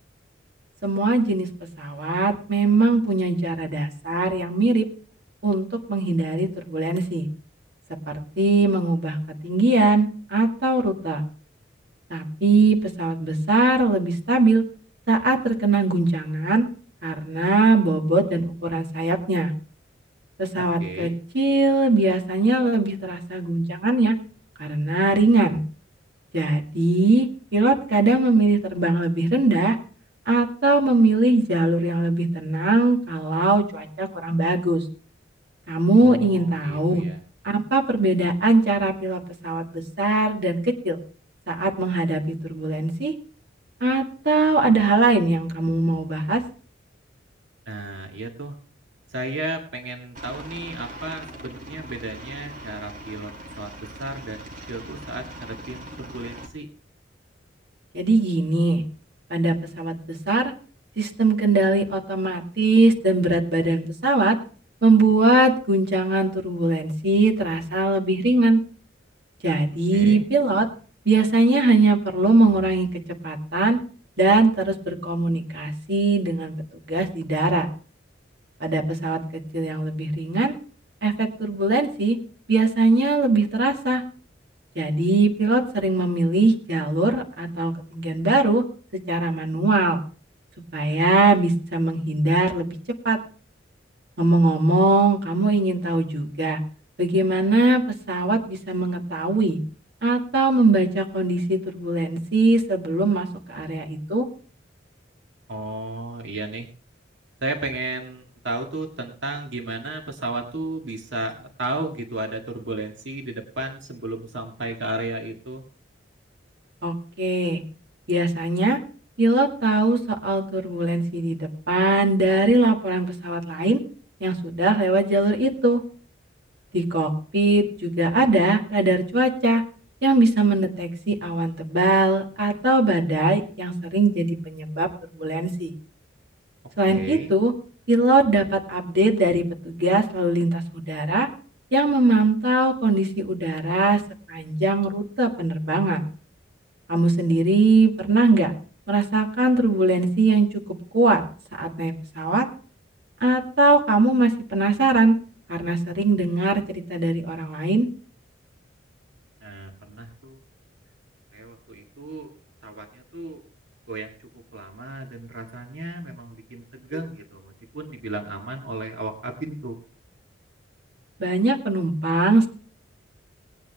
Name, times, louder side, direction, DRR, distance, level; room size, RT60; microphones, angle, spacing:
voice 1, 0.8-1.5 1.8-4.9 5.4-7.3 8.4-11.2 12.1-14.6 15.1-16.7 17.0-18.4 18.7-19.5 20.4-24.1 24.6-25.6 26.3-27.3 27.5-29.8 30.3-34.8 35.7-37.0 37.4-41.0 41.5-43.1 43.8-46.4 57.9-58.8 59.3-60.5 61.0-64.4 64.8-68.6 69.4-70.7 71.1-72.9 73.2-73.8 74.2-76.5 76.9-77.7 78.6-80.5 81.0-82.2 82.5-84.0 84.8-88.6 89.1-90.0 90.7-92.8 93.0-93.2 94.2-96.6 97.0-97.8 98.1-99.6 100.0-104.3 116.8-117.6 118.1-118.8 119.2-121.4 121.7-123.8 124.2-125.8 126.7-129.6 130.0-134.9 135.1-135.7 136.8-137.5 137.9-141.3 141.7-144.0 144.3-146.0 146.9-148.5 148.9-150.5 150.9-151.2 151.6-152.5 153.2-155.1 155.5-156.6 156.9-157.9 171.2-172.5, right 2 dB, 60° right, 2 dB, 2.0 m, -21 dB
voice 2, 20.6-21.2 36.0-37.2 47.7-48.5 49.1-53.3 53.6-53.7 54.0-56.7 69.9-70.2 105.5-106.7 107.4-115.6 136.9-137.3 159.4-160.4 161.3-162.3 162.6-163.4 163.9-164.1 164.5-169.8, right 2 dB, 75° right, 3 dB, 1.8 m, -33 dB
Aircraft, 50.1-56.5, right 1 dB, 45° right, 2.1 m, -40 dB
19.5 x 9.1 x 3.4 m, 0.39 s
head